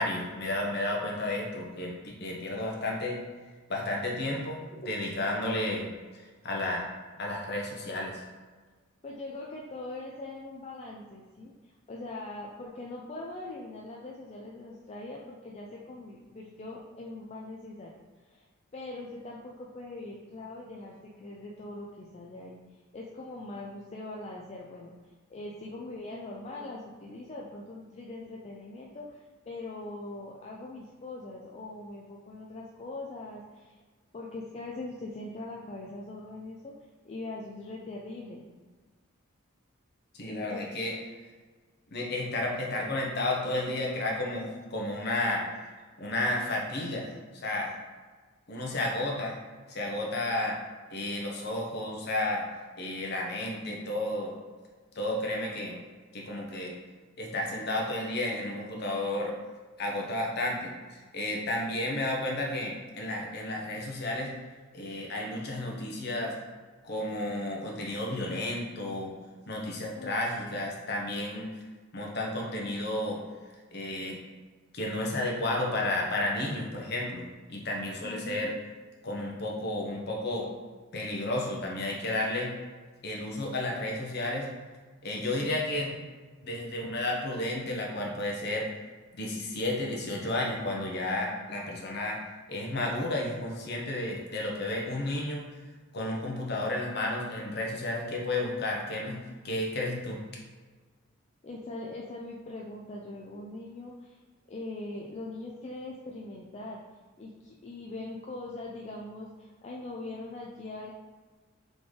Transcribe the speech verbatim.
y me, da, me he dado cuenta de esto, que eh, pierdo bastante, bastante tiempo dedicándole a, la, a las redes sociales. Pues yo digo que todo es en un balance, ¿sí? O sea, porque no podemos eliminar las redes sociales de nuestra vida porque ya se convirtió en un pan necesario. Pero usted tampoco puede vivir clavo y dejarse creer de todo lo que sale ahí. Es como más usted balancear, bueno, eh, sigo mi vida normal, las utilizo, de pronto un trip de entretenimiento, pero hago mis cosas o me enfoco en otras cosas, porque es que a veces usted se entra a la cabeza solo en eso y vea, eso es re terrible. Sí, la verdad es que de estar, estar conectado todo el día crea como, como una, una fatiga. O sea, uno se agota, se agota eh, los ojos, o sea, eh, la mente, todo, todo créeme que, que como que estar sentado todo el día en un computador agota bastante. Eh, también me he dado cuenta que en, la- en las redes sociales eh, hay muchas noticias como contenido violento, noticias trágicas, también montan contenido eh, que no es adecuado para, para niños, por ejemplo, y también suele ser como un poco, un poco peligroso. También hay que darle el uso a las redes sociales. Eh, yo diría que desde una edad prudente, la cual puede ser diecisiete dieciocho años, cuando ya la persona es madura y es consciente de, de lo que ve un niño con un computador en las manos en redes sociales, ¿qué puede buscar? ¿Qué, qué crees tú? Esa, esa es mi pregunta. Yo digo, un niño, eh, los niños quieren experimentar y, qui- y ven cosas, digamos, ay, no vieron allí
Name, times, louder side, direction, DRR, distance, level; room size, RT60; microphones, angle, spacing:
voice 1, 0.0-3.2 3.7-5.9 6.1-6.9 7.2-8.2 40.2-41.0 41.9-45.4 46.0-47.1 47.4-47.7 48.5-49.4 49.7-50.6 50.9-52.5 52.8-54.3 54.9-55.8 56.1-56.7 57.2-59.4 59.8-64.3 64.7-66.3 66.8-69.2 69.5-71.5 71.9-73.2 73.7-74.2 74.7-77.2 77.5-78.5 79.0-80.5 80.9-82.5 83.0-84.5 85.0-85.9 86.4-88.7 89.2-92.2 92.5-95.4 95.9-99.2 99.4-100.2, left 1 dB, 50° left, -1 dB, 0.9 m, -32 dB
voice 2, 9.0-11.5 11.9-17.9 18.3-18.5 18.7-22.6 22.9-24.9 25.3-33.8 34.1-36.7 37.0-38.4 40.2-40.9 70.0-70.7 78.0-78.5 101.4-104.2 104.5-106.8 107.2-110.9, left 2 dB, 30° left, -2 dB, 0.3 m, -41 dB
3.9 x 3.7 x 3.2 m, 1.4 s
head